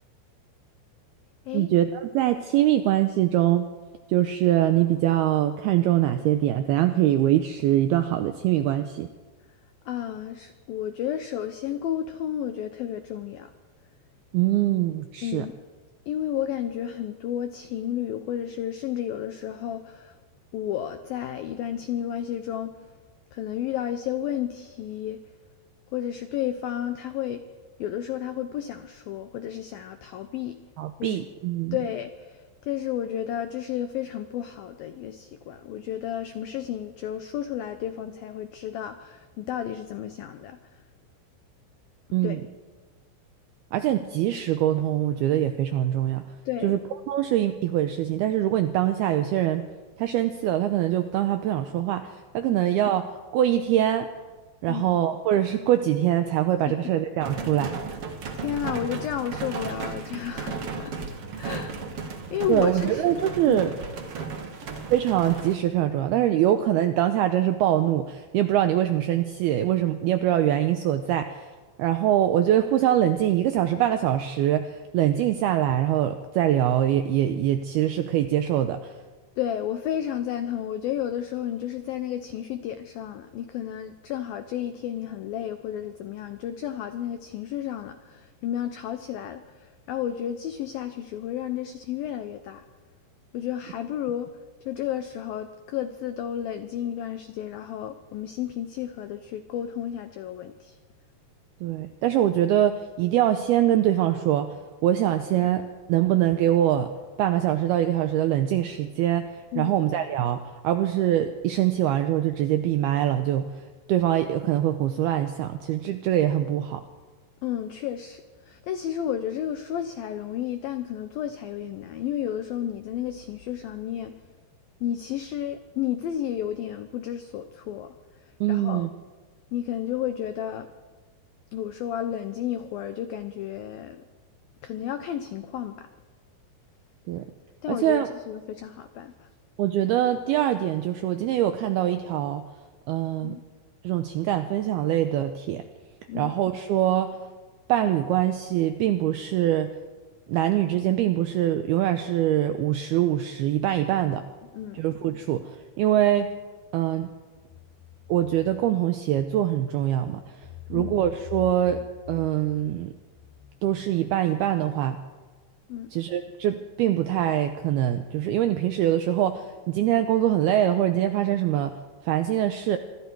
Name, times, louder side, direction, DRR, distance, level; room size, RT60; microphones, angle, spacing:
voice 1, 1.5-3.7 4.1-9.1 14.3-15.5 30.8-31.8 42.1-42.4 43.7-46.2 46.6-46.8 47.1-49.7 50.0-54.1 54.6-57.7 62.5-63.7 64.9-71.5 71.8-79.0 101.6-104.6 104.8-106.9 107.2-113.5 113.9-116.8 128.4-128.9 137.1-137.3 137.7-138.1 139.6-142.4 142.9-143.4 143.8-145.6 146.1-147.2 147.7-149.7 150.3-154.2 154.8-156.3 156.7-157.1 158.1-161.8 162.1-162.9 163.6-165.0 165.9-171.8 172.0-172.8, right 12 dB, 85° right, 8 dB, 2.2 m, -23 dB
voice 2, 9.9-13.5 15.2-15.5 16.1-20.2 20.5-22.7 23.3-25.2 25.9-27.4 27.8-30.6 31.0-31.2 31.7-40.6 42.2-42.4 46.5-46.8 54.7-55.0 56.7-56.8 58.4-61.0 61.3-63.7 79.4-92.7 93.3-94.3 94.7-100.8 105.3-105.5 109.5-109.8 117.4-124.2 124.8-127.9 128.5-128.9 129.5-130.7 131.5-134.0 134.6-135.9 137.6-139.3 143.2-143.4 146.1-146.3 154.5-154.8 160.7-160.9 165.7-165.9, left 10 dB, 90° left, 9 dB, 2.0 m, -32 dB
sound 1, 57.2-65.6, right 5 dB, 65° right, 1.4 m, -35 dB
25.5 x 24.5 x 4.7 m, 1.4 s
omnidirectional pair, 5.4 m